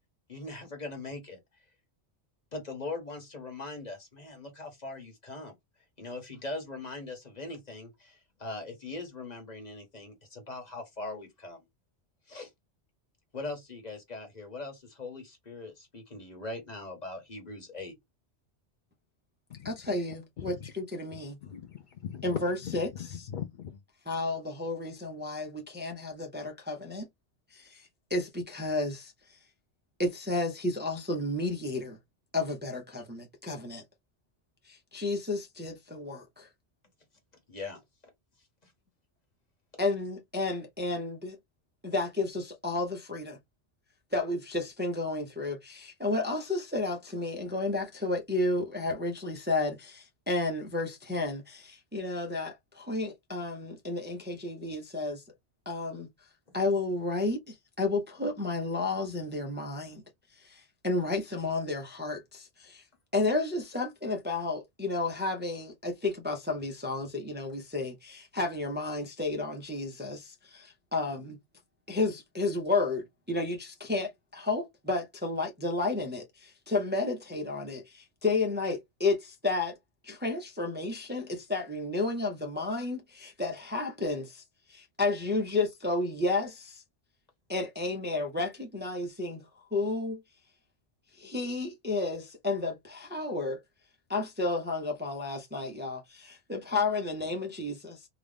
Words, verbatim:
You're never going to make it. But the Lord wants to remind us, man, look how far you've come. You know, if he does remind us of anything, uh, if he is remembering anything, it's about how far we've come. What else do you guys got here? What else is Holy Spirit speaking to you right now about Hebrews eight? I'll tell you what scripture to me. In verse six, how the whole reason why we can have the better covenant is because it says he's also the mediator of a better covenant. Covenant. Jesus did the work. Yeah. And and and that gives us all the freedom that we've just been going through. And what also stood out to me, and going back to what you had originally said in verse ten, you know, that point um, in the N K J V, it says, um, I will write, I will put my laws in their mind and write them on their hearts. And there's just something about, you know, having, I think about some of these songs that, you know, we sing, having your mind stayed on Jesus, um, his, his word, you know, you just can't help but to like delight in it, to meditate on it day and night. It's that transformation. It's that renewing of the mind that happens as you just go, yes and amen, recognizing who he is and the power. I'm still hung up on last night, y'all. The power in the name of Jesus.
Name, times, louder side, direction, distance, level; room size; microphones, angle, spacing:
voice 1, 0.3-1.4 2.5-5.6 6.0-11.6 12.3-12.5 13.3-18.0 37.5-38.1 38.6-38.7 85.4-85.5, left 2 dB, 40° left, 1.3 m, -41 dB
voice 2, 19.6-21.4 22.2-23.3 24.1-27.1 27.5-29.1 30.0-32.0 32.3-33.8 34.7-36.5 39.8-41.4 41.8-43.4 44.1-55.2 55.7-56.1 56.5-60.0 60.4-62.8 63.1-71.4 71.9-79.7 80.0-84.4 84.7-86.8 87.5-89.5 89.7-90.2 91.2-93.6 94.1-98.0, left 2 dB, 10° right, 0.7 m, -32 dB
voice 3, 20.4-20.7 21.1-22.8 23.3-23.8, left 8 dB, 55° left, 0.6 m, -40 dB
3.8 x 2.5 x 3.4 m
omnidirectional pair, 1.2 m